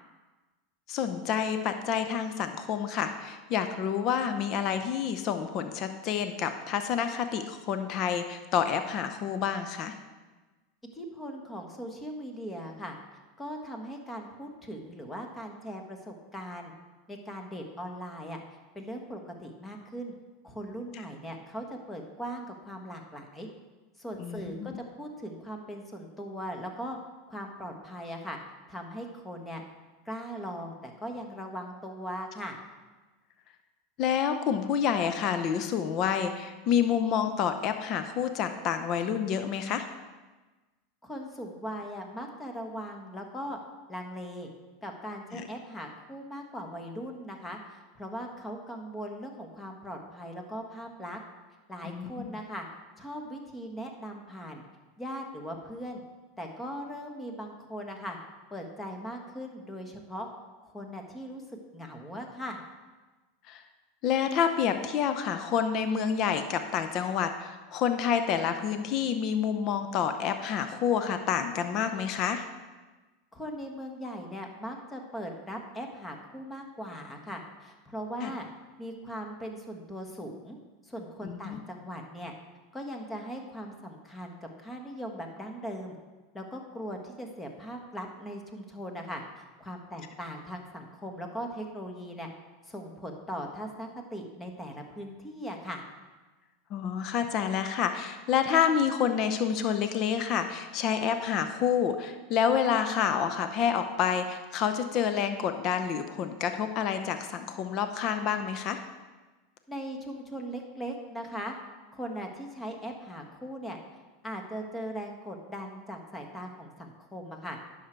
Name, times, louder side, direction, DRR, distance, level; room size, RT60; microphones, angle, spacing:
voice 1, 0.9-10.0 20.9-21.0 24.2-24.8 34.0-39.9 45.3-45.4 51.8-52.3 63.5-63.6 64.0-72.4 78.2-78.3 81.2-81.6 96.7-108.8, left 8 dB, 50° left, 8 dB, 0.7 m, -28 dB
voice 2, 10.9-13.0 13.4-16.7 17.1-18.4 18.7-20.1 20.4-23.5 24.0-24.7 25.0-27.0 27.3-28.4 28.7-29.6 30.0-32.6 41.0-43.6 43.9-44.5 44.8-51.2 51.7-52.6 53.0-54.6 55.0-56.0 56.4-58.2 58.5-60.3 60.6-61.4 61.7-62.6 73.3-78.5 78.8-80.6 80.8-82.3 82.7-85.9 86.3-92.3 92.6-95.8 109.7-111.5 111.9-113.8 114.2-117.6, equal, 15° left, 3 dB, 1.5 m, -39 dB
10.5 x 6.5 x 4.6 m, 1.2 s
supercardioid pair, 110°, 0 cm